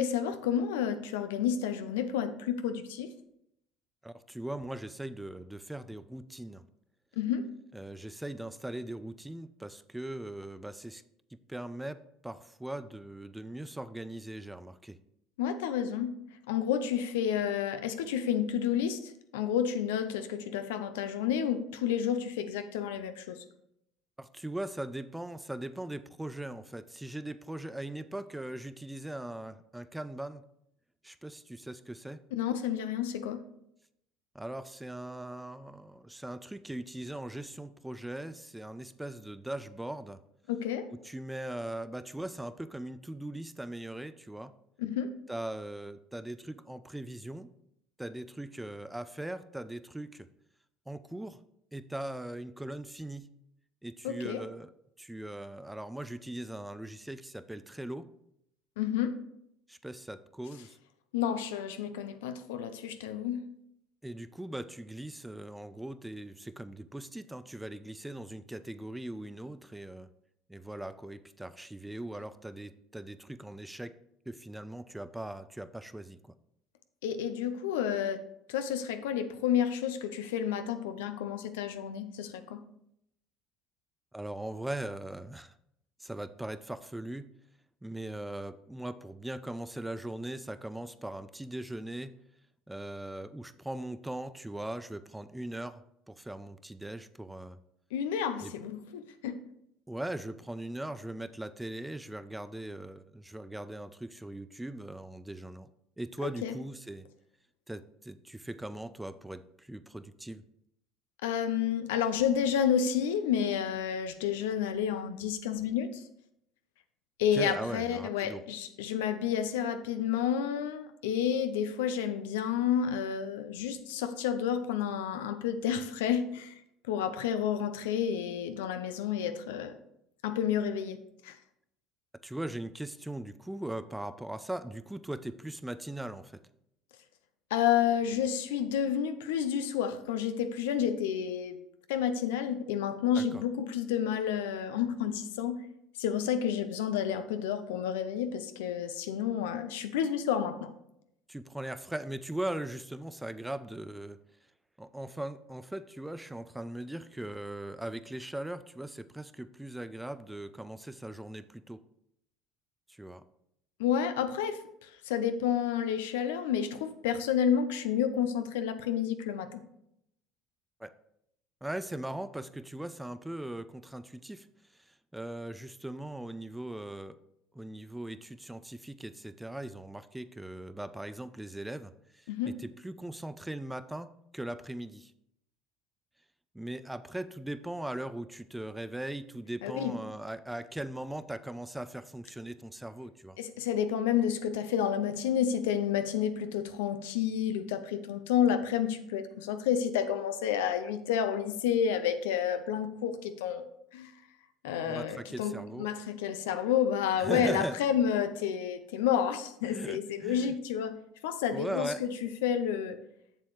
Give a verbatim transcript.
Et savoir comment, heu, tu organises ta journée pour être plus productif? Alors, tu vois, moi, j'essaye de de faire des routines. Mmh mh. Heu, j'essaye d'installer des routines parce que, heu, bah, c'est ce qui permet parfois de de mieux s'organiser, j'ai remarqué. Ouais, tu as raison. En gros, tu fais, heu est-ce que tu fais une to-do list? En gros, tu notes ce que tu dois faire dans ta journée ou tous les jours tu fais exactement les mêmes choses? Alors, tu vois, ça dépend ça dépend des projets, en fait. Si j'ai des projets à une époque, heu, j'utilisais un un Kanban. Je sais pas si tu sais ce que c'est? Non, ça me dit rien, c'est quoi? Alors, c'est un c'est un truc qui est utilisé en gestion de projet. C'est un espèce de dashboard où OK. tu mets, heu, bah, tu vois, c'est un peu comme une to-do list améliorée, tu vois? Mmh mh. Tu as, heu, tu as des trucs en prévision, tu as des trucs, heu, à faire, tu as des trucs en cours et tu as, heu, une colonne finie et tu, OK. heu tu, heu alors moi, j'utilise un logiciel qui s'appelle Trello. Mmh mh. Je sais pas si ça te cause? Non, je je m'y connais pas trop là-dessus, je t'avoue. Et du coup, bah, tu glisses, heu, en gros, tes c'est comme des post-it, hein, tu vas les glisser dans une catégorie ou une autre et heu et voilà, quoi et puis tu as archivé ou alors tu as des tu as des trucs en échec que finalement tu as pas tu as pas choisi, quoi. Et et du coup, heu, toi, ce serait quoi les premières choses que tu fais le matin pour bien commencer ta journée? Ce serait quoi? Alors en vrai, heu, ça va te paraître farfelu, mais heu, moi, pour bien commencer la journée, ça commence par un petit déjeuner, heu, où je prends mon temps, tu vois? Je vais prendre une heure pour faire mon petit déj pour, heu une heure? C'est et beaucoup. ouais, je vais prendre une heure, je vais mettre la télé, je vais regarder, heu, je vais regarder un truc sur YouTube, heu, en déjeunant. Et toi, du coup, OK. c'est tu as tu tu fais comment, toi, pour être plus productive? Hem, alors je déjeune aussi, mais heu, je déjeune, allez, en dix quinze minutes OK, et ah ouais, après, ouais, rapido. je je m'habille assez rapidement et des fois j'aime bien, heu, juste sortir dehors, prendre un un peu d'air frais pour après re-rentrer et dans la maison et être, heu, un peu mieux réveillée. Ah, tu vois, j'ai une question, du coup, heu, par rapport à ça. Du coup, toi, tu es plus matinale, en fait? Heu, je suis devenue plus du soir. Quand j'étais plus jeune, j'étais très matinale et maintenant j'ai D'accord. beaucoup plus de mal, heu, en grandissant. C'est pour ça que j'ai besoin d'aller un peu dehors pour me réveiller parce que sinon, heu, je suis plus du soir maintenant. Tu prends l'air frais. Mais tu vois, justement, c'est agréable de en enfin, en fait, tu vois, je suis en train de me dire qu'avec les chaleurs, tu vois, c'est presque plus agréable de commencer sa journée plus tôt, tu vois? Ouais, après f ça dépend les chaleurs, mais je trouve personnellement que je suis mieux concentrée l'après-midi que le matin. Ouais. Ouais, c'est marrant parce que tu vois, c'est un peu, heu, contre-intuitif. Heu, justement au niveau, heu, au niveau études scientifiques et cetera, ils ont remarqué que, bah, par exemple, les élèves Mmh étaient mh. plus concentrés le matin que l'après-midi. Mais après, tout dépend à l'heure où tu te réveilles, tout Ah dépend, oui, heu, à à quel moment tu as commencé à faire fonctionner ton cerveau, tu et vois? ç ça dépend même de ce que tu as fait dans la matinée. Si tu as une matinée plutôt tranquille, où tu as pris ton temps, l'après-midi, tu peux être concentrée. Si tu as commencé à huit heures au lycée avec, heu, plein de cours qui t'ont, heu, qui Matraquer le t'ont cerveau. matraqué le cerveau, bah, ouais, l'après-midi, heu, tu es tu es mort. C'est c'est logique, tu vois? Je pense que ça Ouais, dépend ce que ouais. tu fais le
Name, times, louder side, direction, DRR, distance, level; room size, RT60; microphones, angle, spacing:
voice 1, 0.0-3.1 7.2-7.5 15.4-16.1 16.5-23.4 32.3-33.4 40.5-40.9 44.8-45.1 54.0-54.4 58.8-59.1 61.1-63.4 77.0-78.2 78.5-82.6 97.9-99.3 106.4-106.5 111.2-116.0 117.2-126.5 126.9-129.8 130.2-131.0 131.2-131.4 137.5-141.6 141.9-145.6 146.0-150.7 163.8-169.6 182.3-182.5 189.6-189.9 193.4-204.1 204.6-205.5 205.8-211.0 211.2-211.9 212.2-213.0, left 8 dB, 85° left, 10 dB, 0.6 m, -30 dB
voice 2, 4.0-6.6 7.7-11.0 11.3-15.0 24.2-30.4 31.0-32.2 34.3-40.2 40.9-44.5 45.3-47.5 48.0-50.3 50.9-51.4 51.7-53.3 53.8-54.7 55.0-58.1 59.7-60.8 64.0-70.1 70.5-73.9 74.3-76.3 84.1-85.5 86.0-87.3 87.8-92.1 92.7-97.6 98.4-98.5 99.9-105.7 106.0-107.1 107.7-110.4 117.3-118.4 132.2-136.4 143.1-143.4 151.3-154.2 154.8-161.8 162.9-163.2 170.8-170.9 171.6-174.5 174.9-177.2 177.5-185.1 186.5-193.4 204.8-205.9 207.2-207.8 209.6-210.5 211.5-212.0, right 1 dB, 5° right, 13 dB, 0.4 m, -40 dB
7.5 x 6.8 x 3.2 m, 0.76 s
supercardioid pair, 85°, 0 cm